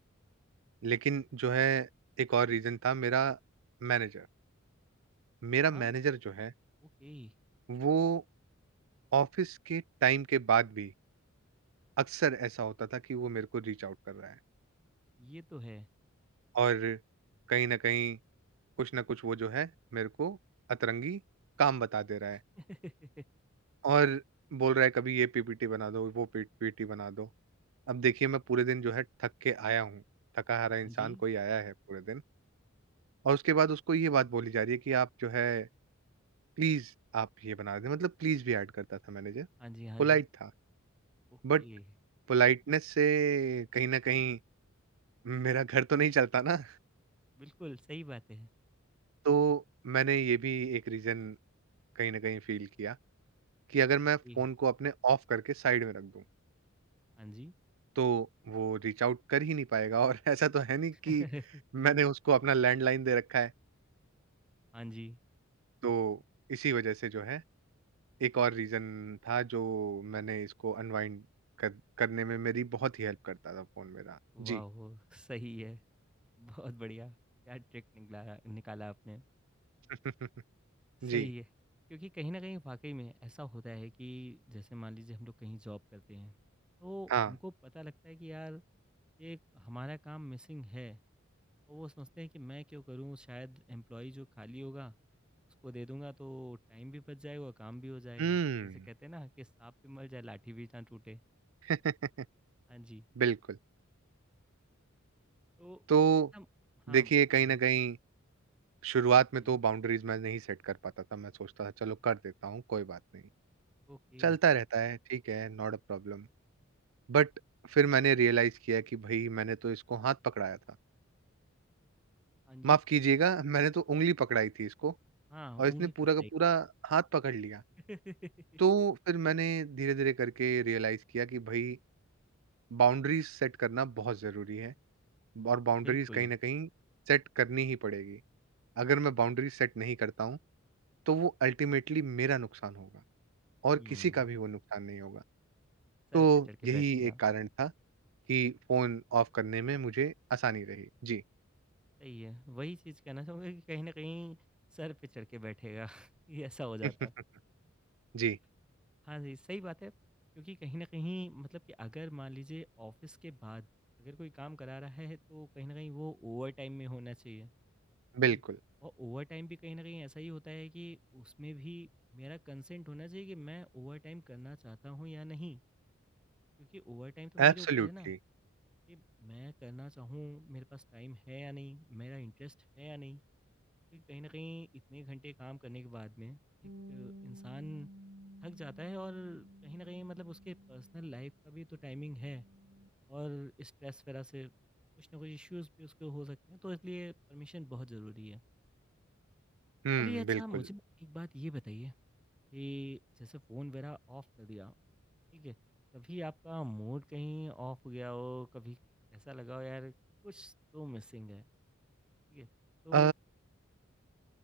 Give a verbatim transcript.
लेकिन जो है एक और रीज़न था मेरा मैनेजर। मेरा हाँ, मैनेजर जो है ओके। वो ऑफ़िस के टाइम के बाद भी अक्सर ऐसा होता था कि वो मेरे को रीच आउट कर रहा है ये तो है। और कहीं न कहीं कुछ न कुछ वो जो है मेरे को अतरंगी काम बता दे रहा है और बोल रहा है कभी ये पीपीटी बना दो, वो पीपीटी बना दो। अब देखिए मैं पूरे दिन जो है थक के आया हूँ, थका-हारा हाँ इंसान जी, कोई आया है पूरे दिन और उसके बाद उसको ये बात बोली जा रही है कि आप जो है प्लीज़ आप ये बना दें मतलब प्लीज़ भी ऐड करता था मैनेजर, हाँ जी, हाँ जी। पोलाइट था। But okay. पोलाइटनेस से कहीं न कहीं मेरा घर तो नहीं चलता ना। बिल्कुल, सही बात है। तो मैंने ये भी एक रीज़न कहीं न कहीं फ़ील किया कि अगर मैं ओके। फ़ोन को अपने ऑफ करके साइड में रख दूँ, हाँ जी। तो वो रीच आउट कर ही नहीं पाएगा और ऐसा तो है नहीं कि मैंने उसको अपना लैंडलाइन दे रखा है। हाँ जी, तो इसी वज़ह से जो है एक और रीज़न था जो मैंने इसको अनवाइंड कर करने में मेरी बहुत ही हेल्प करता था फ़ोन मेरा। जी। वाह! सही है, बहुत बढ़िया। क्या ट्रिक निकला निकाला आपने। जी। सही है, क्योंकि कहीं न कहीं वाक़ई में ऐसा होता है कि जैसे मान लीजिए हम लोग कहीं जॉब करते हैं, तो हाँ। हमको पता लगता है कि यार ये हमारा काम मिसिंग है, तो वो सोचते हैं कि मैं क्यों करूँ, शायद एम्प्लॉयी जो खाली होगा, उसको दे दूँगा तो टाइम भी बच जाएगा और काम भी हो जाएगा। जैसे हुँ। कहते हैं ना कि साँप भी मर जाए, लाठी भी ना टूटे। हाँ जी, बिल्कुल। तो तो अच्छा हाँ, देखिए कहीं न बताइए। कहीं शुरुआत में तो बाउंड्रीज़ मैं नहीं सेट कर पाता था। मैं सोचता था चलो कर देता हूँ, कोई बात नहीं। ओके, चलता रहता है, ठीक है, नॉट अ प्रॉब्लम। बट फिर मैंने रियलाइज़ किया कि भई मैंने तो इसको हाथ पकड़ाया था। हाँ जी, माफ़ कीजिएगा मैंने तो उँगली पकड़ाई थी इसको हाँ, और इसने उँगली पूरा का कब पूरा हाथ पकड़ लिया। जाएगी? तो फिर मैंने धीरे-धीरे करके रियलाइज़ किया कि भई बाउंड्रीज़ सेट करना बहुत ज़रूरी है और बाउंड्रीज़ कहीं बिल्कुल, न कहीं सेट करनी ही पड़ेगी। अगर मैं बाउंड्रीज़ सेट नहीं करता हूँ, तो वो अल्टीमेटली मेरा नुकसान होगा और किसी का हुँ, भी वो नुकसान नहीं होगा। सर पे तो चढ़ के यही बैठेगा। एक कारण था कि फ़ोन ऑफ करने में मुझे आसानी रही। जी। सही है, वही चीज़ कहना चाहूँगा कि कहीं न कहीं सर पे चढ़ के बैठेगा, ये ऐसा हो जाता है। जी। हाँ जी, सही बात है, क्योंकि कहीं न कहीं मतलब कि अगर मान लीजिए ऑफ़िस के बाद अगर कोई काम करा रहा है, तो कहीं न कहीं वो ओवरटाइम में होना चाहिए, ठीक? बिल्कुल। और ओवरटाइम भी कहीं न कहीं ऐसा ही होता है कि उसमें भी मेरा कंसेंट होना चाहिए कि मैं ओवरटाइम करना चाहता हूँ या नहीं, क्योंकि ओवरटाइम तो मेरे ऊपर है ना। एब्सोल्यूटली। कि मैं करना चाहूँ, मेरे पास टाइम है या नहीं, मेरा इंटरेस्ट है या नहीं। क्योंकि कहीं न कहीं इतने घंटे काम करने के बाद में एक इंसान थक जाता है और कहीं न कहीं मतलब उसके पर्सनल लाइफ़ का भी तो टाइमिंग है और स्ट्रेस वगैरह से कुछ ना कुछ इश्यूज़ भी उसके हो सकते हैं, तो इसलिए परमिशन बहुत ज़रूरी है। चलिए हुँ, अच्छा बिल्कुल। मुझे एक बात ये बताइए कि जैसे फ़ोन वगैरह ऑफ कर दिया, ठीक है? कभी आपका मूड कहीं ऑफ हो गया हो, कभी ऐसा लगा हो यार कुछ तो मिसिंग है, ठीक है? अ, तो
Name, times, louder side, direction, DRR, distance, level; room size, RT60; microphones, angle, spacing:
voice 1, 0.8-1.9 2.2-3.4 3.8-4.3 5.4-6.5 7.7-8.2 9.1-10.9 12.0-14.3 16.5-17.0 17.5-18.2 18.8-20.4 20.7-21.2 21.6-22.4 23.8-24.2 24.5-27.3 27.9-30.0 30.3-32.2 33.2-35.7 36.6-39.5 40.0-40.5 41.4-41.6 42.3-44.4 45.2-46.7 49.2-51.4 52.0-53.0 53.7-56.2 58.0-61.2 61.7-63.5 65.8-66.2 66.5-67.4 68.2-71.2 71.6-74.6 80.0-80.1 81.0-81.3 87.1-87.3 98.2-98.9 101.7-101.9 103.2-103.6 105.9-106.3 106.9-108.0 108.8-113.0 114.2-116.3 117.1-117.3 117.7-120.6 122.6-124.9 125.6-127.6 128.6-131.8 132.7-134.7 135.4-136.7 137.1-138.2 138.8-140.4 141.1-142.9 143.6-145.2 146.1-147.7 148.3-151.2 158.1-158.4 168.1-168.6 177.4-178.2 199.8-200.4 212.9-213.1, right 7 dB, 75° right, 0.4 m, -30 dB
voice 2, 6.8-7.3 15.2-15.9 22.6-23.2 30.8-31.2 39.6-40.2 41.3-41.8 47.4-48.5 54.3-54.4 57.2-57.5 61.1-61.6 64.7-65.2 74.3-75.8 76.4-77.2 77.5-79.2 81.0-81.5 81.9-86.3 86.8-88.6 89.2-91.0 91.7-94.9 95.6-101.2 102.7-103.0 105.6-105.8 106.3-106.5 106.9-107.1 113.9-114.4 122.5-122.8 125.3-125.9 126.2-126.3 127.9-128.3 135.8-136.3 143.7-144.2 146.1-147.2 152.0-154.4 154.7-157.1 159.0-159.9 160.4-163.7 164.0-167.5 168.2-168.4 168.8-175.6 176.6-178.1 178.9-183.2 183.9-187.9 188.4-192.4 193.1-194.5 195.0-198.4 200.0-201.9 202.5-204.7 205.3-205.6 205.9-208.8 209.1-209.9 210.2-211.5 212.3-212.5 212.8-213.1, equal, 5° right, 3.8 m, -45 dB
Bass guitar, 186.6-191.4 191.7-192.9, equal, 55° right, 6.8 m, -54 dB
open air
head